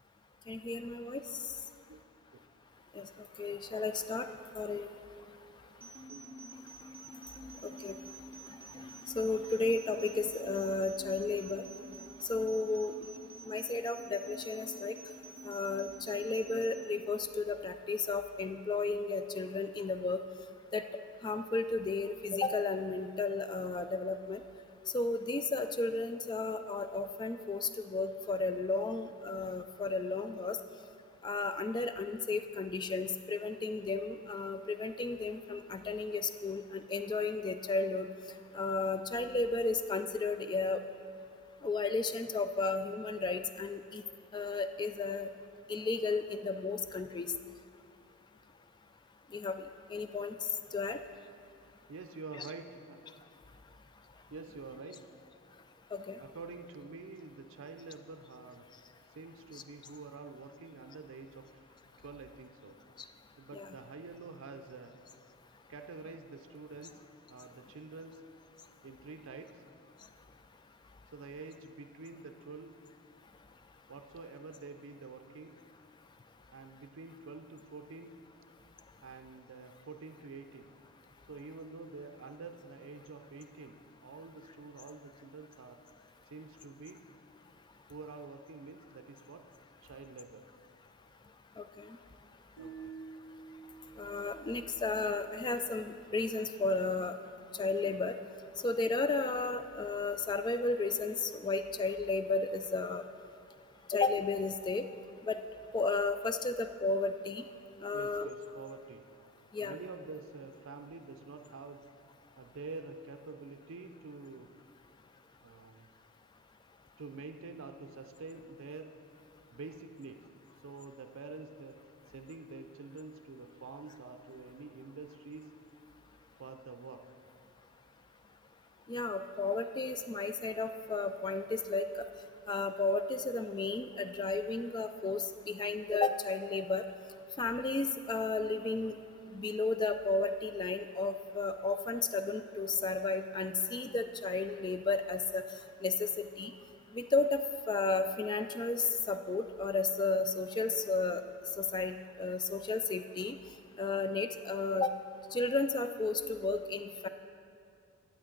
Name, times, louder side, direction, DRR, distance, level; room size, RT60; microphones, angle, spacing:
voice 1, 0.5-1.6 2.9-3.1 3.4-4.9 7.6-8.0 8.8-8.9 9.1-11.6 12.3-12.9 13.5-14.9 15.4-20.2 20.7-20.8 21.2-24.4 24.9-30.6 31.2-38.1 38.5-40.8 41.6-44.0 44.3-45.3 45.7-47.3 49.3-50.3 50.7-51.0 52.3-52.5 55.9-56.2 59.5-59.6 63.5-63.8 91.6-92.0 94.0-97.1 97.6-98.2 98.6-103.0 103.9-104.9 105.2-105.4 105.7-107.5 107.8-108.3 109.5-109.8 128.9-132.0 132.5-136.8 137.4-138.9 139.3-145.4 145.8-146.5 146.9-147.4 147.7-151.2 151.6-153.4 153.8-154.9 155.3-157.1, left 3 dB, 20° left, 10 dB, 0.3 m, -33 dB
sound 1, 5.8-16.8, right 1 dB, 10° right, 0.7 m, -49 dB
voice 2, 51.9-53.0 54.1-55.1 56.2-58.7 59.1-61.6 62.0-62.8 63.4-64.9 65.7-67.0 67.3-68.2 68.8-69.6 71.1-72.8 73.9-75.6 76.5-78.2 79.0-80.7 81.3-85.8 86.3-87.0 87.9-89.5 89.8-90.5 92.6-92.8 107.9-109.1 109.6-111.8 112.4-114.5 115.4-115.9 117.0-119.0 119.5-120.3 120.6-121.8 122.1-125.6 126.4-127.1, right 4 dB, 65° right, 6 dB, 0.5 m, -47 dB
sound 2, 92.6-95.7, right 5 dB, 45° left, 1.4 m, -50 dB
12.5 x 8.7 x 3.8 m, 2.5 s
head